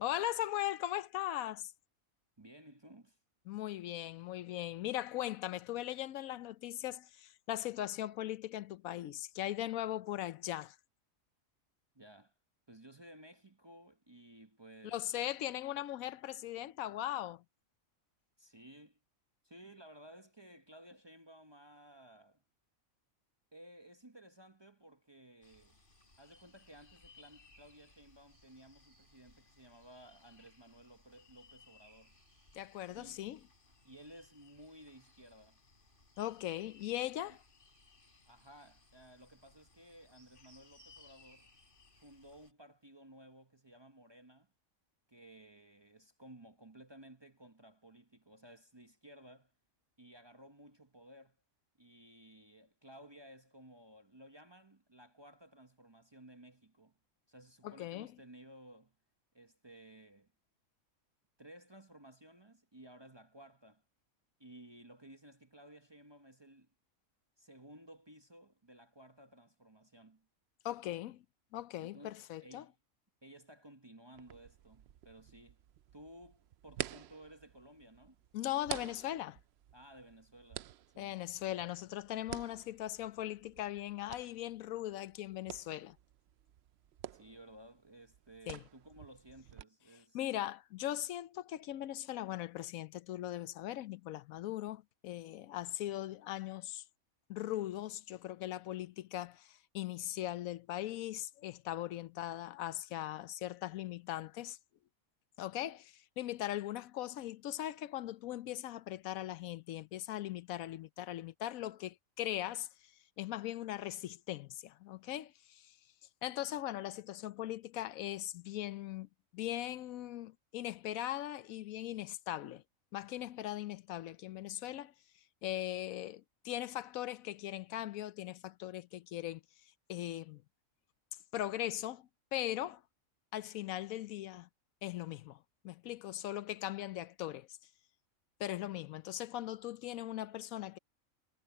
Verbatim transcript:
Hola Samuel, ¿cómo estás? Bien, ¿y tú? Muy bien, muy bien. Mira, cuéntame, estuve leyendo en las noticias la situación política en tu país. ¿Qué hay de nuevo por allá? Ya. Pues yo soy de México y Lo pues sé, tienen una mujer presidenta, wow. sí, sí, la verdad es que Claudia Sheinbaum ha- eh, es interesante porque haz de cuenta que antes de Cla- Claudia Sheinbaum teníamos un presidente que se llamaba Andrés Manuel López, López Obrador ¿De acuerdo? y, Sí. y él es muy de izquierda. Ok. ¿Y ella? Ajá, eh, lo que pasó es que Andrés Manuel López Obrador fundó un partido nuevo que se llama Morena, que es como completamente contrapolítico, o sea, es de izquierda y agarró mucho poder. Y Claudia es como, lo llaman la cuarta transformación de México. O sea, se Ok. supone que hemos tenido este, tres transformaciones y ahora es la cuarta. Y lo que dicen es que Claudia Sheinbaum es el segundo piso de la cuarta transformación. Ok. Ok, Entonces, ella, perfecto. ella está continuando esto, pero sí. Tú, por tu acento, eres de Colombia, ¿no? No, de Venezuela. Ah, de Venezuela, De sí. Venezuela. Nosotros tenemos una situación política bien, ay, bien ruda aquí en Venezuela. Sí, ¿verdad? Este, Sí. ¿tú cómo lo sientes? Es... Mira, yo siento que aquí en Venezuela, bueno, el presidente tú lo debes saber, es Nicolás Maduro. Eh, ha sido años rudos. Yo creo que la política inicial del país estaba orientada hacia ciertas limitantes. ¿Ok? Limitar algunas cosas y tú sabes que cuando tú empiezas a apretar a la gente y empiezas a limitar, a limitar, a limitar, lo que creas es más bien una resistencia, ¿ok? Entonces, bueno, la situación política es bien, bien inesperada y bien inestable, más que inesperada e inestable aquí en Venezuela. Eh, tiene factores que quieren cambio, tiene factores que quieren eh, progreso, pero al final del día es lo mismo. ¿Me explico? Solo que cambian de actores, pero es lo mismo. Entonces, cuando tú tienes una persona que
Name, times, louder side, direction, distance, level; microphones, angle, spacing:
voice 1, 0.0-1.7 3.5-10.8 14.8-17.4 32.5-33.4 36.2-37.4 57.6-58.1 70.6-71.2 71.5-72.7 78.3-79.4 81.0-86.0 88.5-88.6 90.1-96.8 97.3-104.6 105.4-112.9 113.2-115.8 116.2-122.6 122.9-124.9 125.4-129.4 129.9-130.4 131.3-132.8 133.3-134.5 134.8-137.5 138.4-140.8, left 13 dB, 80° left, 1.0 m, -39 dB
voice 2, 2.4-3.2 11.9-12.3 12.7-15.3 18.4-19.0 19.4-22.4 23.5-25.8 26.2-32.1 32.9-33.2 33.8-35.6 38.3-41.5 42.0-44.5 45.1-49.5 50.0-51.4 51.8-57.0 57.3-58.9 59.3-60.3 61.4-63.8 64.4-66.7 67.4-70.3 71.8-72.7 73.2-75.6 75.9-78.2 79.7-81.2 87.1-90.2, right 1 dB, 20° right, 0.8 m, -56 dB
sound 1, 25.4-42.5, left 3 dB, 40° left, 6.3 m, -64 dB
sound 2, 74.1-89.6, right 12 dB, 65° right, 0.7 m, -49 dB
omnidirectional pair, 1.4 m